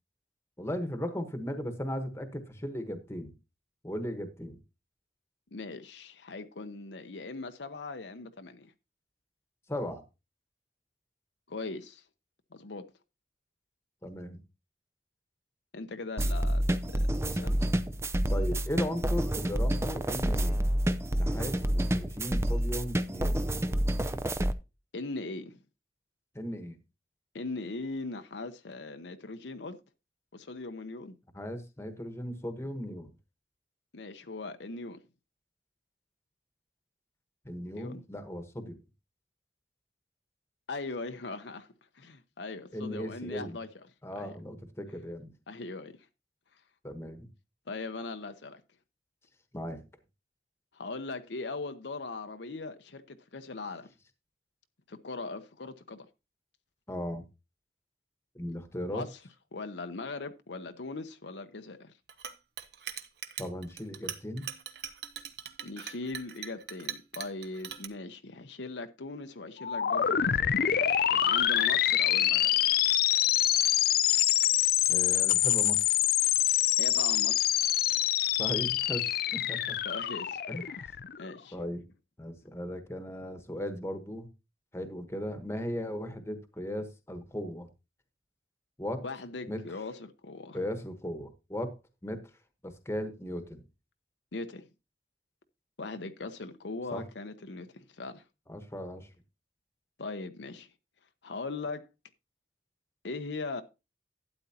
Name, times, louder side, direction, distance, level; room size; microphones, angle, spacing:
voice 1, 0.6-3.3 3.8-4.6 9.7-10.0 14.0-14.4 18.3-20.6 21.2-23.5 26.3-26.8 31.3-33.1 37.4-38.8 42.7-43.6 44.0-45.3 46.8-47.3 49.5-49.8 56.9-57.2 58.3-59.0 63.4-64.5 74.9-75.8 78.4-79.8 80.5-80.9 81.5-81.8 82.2-84.3 84.7-87.7 88.8-89.0 89.5-89.6 90.5-91.8 92.0-92.2 92.6-93.6 96.9-97.0 98.5-99.1, equal, 15° left, 1.2 m, -37 dB
voice 2, 5.5-8.7 11.5-12.0 12.5-12.8 15.7-17.6 24.9-25.6 27.3-29.8 30.3-31.1 33.9-35.0 37.7-38.0 40.7-41.7 42.0-43.7 44.2-44.3 45.5-45.9 47.7-48.6 50.7-53.9 54.9-56.1 58.9-59.1 59.5-61.9 65.6-70.7 71.1-72.5 76.8-77.6 79.8-80.4 81.2-81.6 89.0-90.6 94.3-94.7 95.8-98.2 100.0-100.7 101.2-101.9 103.0-103.6, left 3 dB, 75° left, 0.8 m, -40 dB
sound 1, 16.2-24.5, right 1 dB, 15° right, 0.5 m, -28 dB
Chink clink, 62.1-67.9, right 9 dB, 60° right, 0.9 m, -40 dB
sound 2, 69.6-81.3, left 12 dB, 55° left, 0.4 m, -26 dB
12.0 x 9.0 x 2.8 m
head